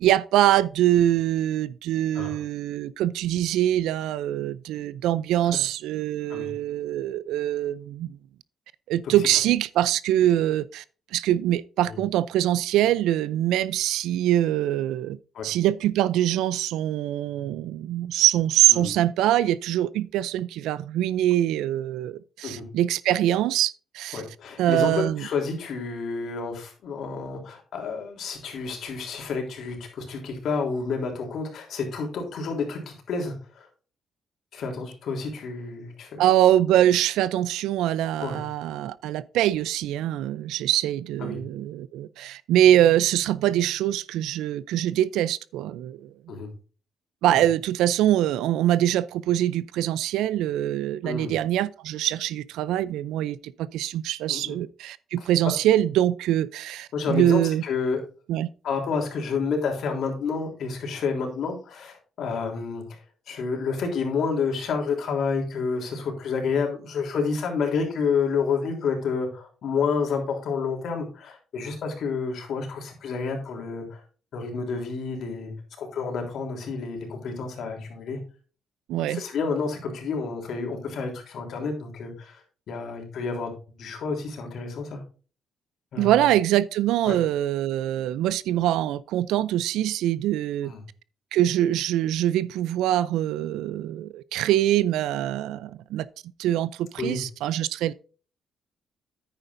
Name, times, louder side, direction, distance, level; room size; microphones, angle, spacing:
voice 1, 0.0-8.2 8.9-10.8 11.1-15.2 15.4-24.2 24.6-25.3 36.2-46.1 47.2-57.6 58.3-58.5 78.9-79.2 86.0-90.7 91.3-96.1 96.4-97.9, right 12 dB, 90° right, 0.5 m, -23 dB
voice 2, 24.1-33.7 34.5-36.3 38.2-38.4 41.2-41.4 46.3-46.5 47.3-47.4 51.0-51.4 54.3-54.5 55.2-55.3 56.9-58.0 58.6-63.0 63.3-74.0 74.3-75.5 75.8-78.2 79.1-82.4 82.7-83.5 83.8-85.0 85.9-86.3 87.0-87.1 90.6-90.8 97.0-97.2, left 5 dB, 70° left, 3.4 m, -29 dB
10.0 x 9.0 x 2.6 m
cardioid pair, 90°, 0 cm